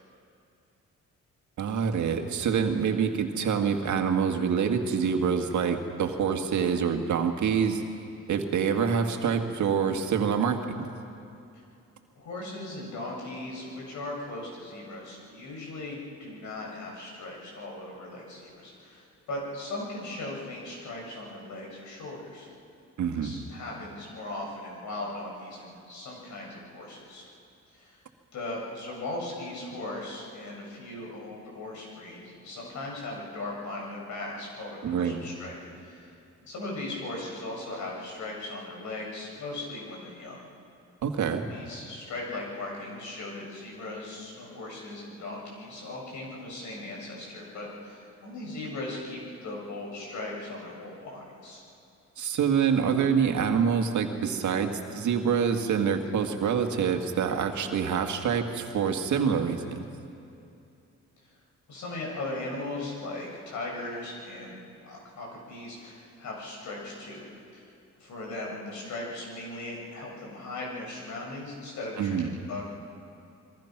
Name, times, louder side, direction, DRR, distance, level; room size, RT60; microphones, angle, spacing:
voice 1, 1.6-7.8 8.3-10.9 23.0-23.4 34.8-35.2 41.0-41.5 52.2-59.8 72.0-72.3, right 7 dB, 70° right, 5 dB, 2.1 m, -26 dB
voice 2, 12.2-22.5 23.1-27.3 27.7-28.0 28.3-36.1 36.4-40.4 41.5-51.6 61.2-61.3 61.7-67.2 67.5-67.7 68.0-72.6, left 2 dB, 70° left, -2 dB, 7.5 m, -38 dB
26.5 x 22.5 x 6.1 m, 2.6 s
cardioid pair, 90°, 30 cm